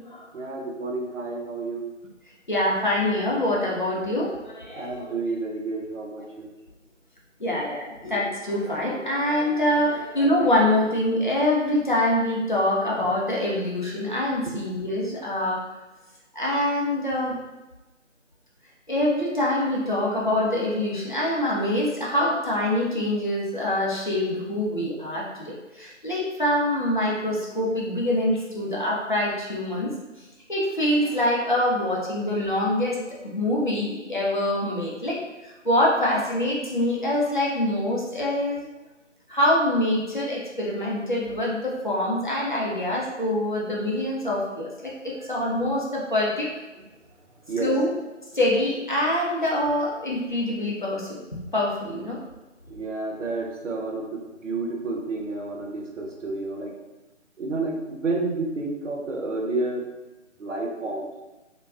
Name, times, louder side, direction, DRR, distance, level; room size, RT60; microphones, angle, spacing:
voice 1, 0.3-1.8 4.7-6.5 47.5-47.7 52.7-56.8 57.4-59.9 60.4-61.1, right 3 dB, 75° right, 0 dB, 0.7 m, -30 dB
voice 2, 2.5-5.1 7.4-15.6 16.3-17.4 18.9-29.9 30.5-33.0 33.2-38.7 39.3-46.5 47.6-47.9 48.3-51.2 51.5-52.2, left 1 dB, 40° left, -4 dB, 0.5 m, -25 dB
3.1 x 2.2 x 2.4 m, 1.1 s
figure-of-eight pair, 170°, 38 cm